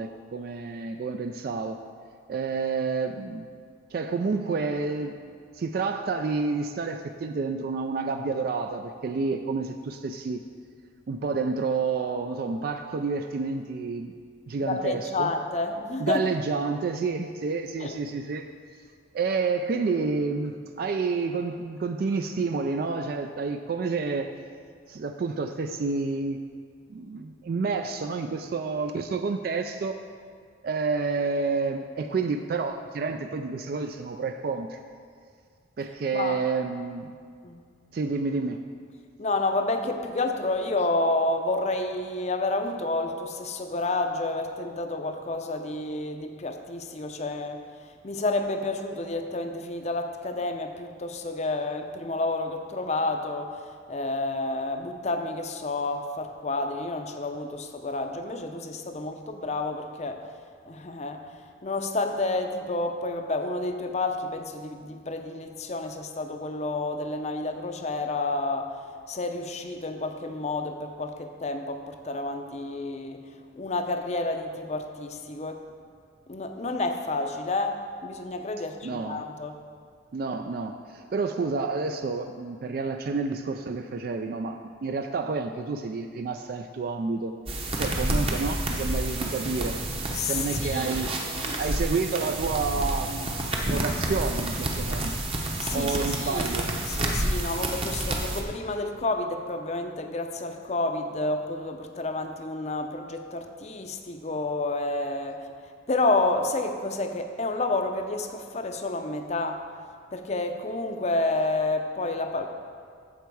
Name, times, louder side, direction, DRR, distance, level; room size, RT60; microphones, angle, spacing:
voice 1, 0.0-1.8 2.3-3.5 3.9-5.2 5.5-10.4 11.1-14.1 14.5-15.3 16.0-18.5 19.1-24.3 24.9-26.4 26.9-30.0 30.6-34.8 35.8-37.1 37.9-38.6 78.8-79.2 80.1-87.3 87.8-89.8 90.3-91.1 91.6-93.3 93.7-95.3 95.7-96.7, right 4 dB, 50° right, 7 dB, 0.3 m, -29 dB
voice 2, 14.6-16.3 17.8-18.0 36.1-36.4 37.4-37.6 39.2-60.3 60.7-75.6 76.3-79.6 90.1-91.6 95.6-96.5 96.9-109.6 110.1-112.5, left 2 dB, 35° left, 6 dB, 0.5 m, -30 dB
sound 1, 87.5-98.4, right 1 dB, 30° right, 0.8 m, -29 dB
13.5 x 4.6 x 4.7 m, 2.1 s
head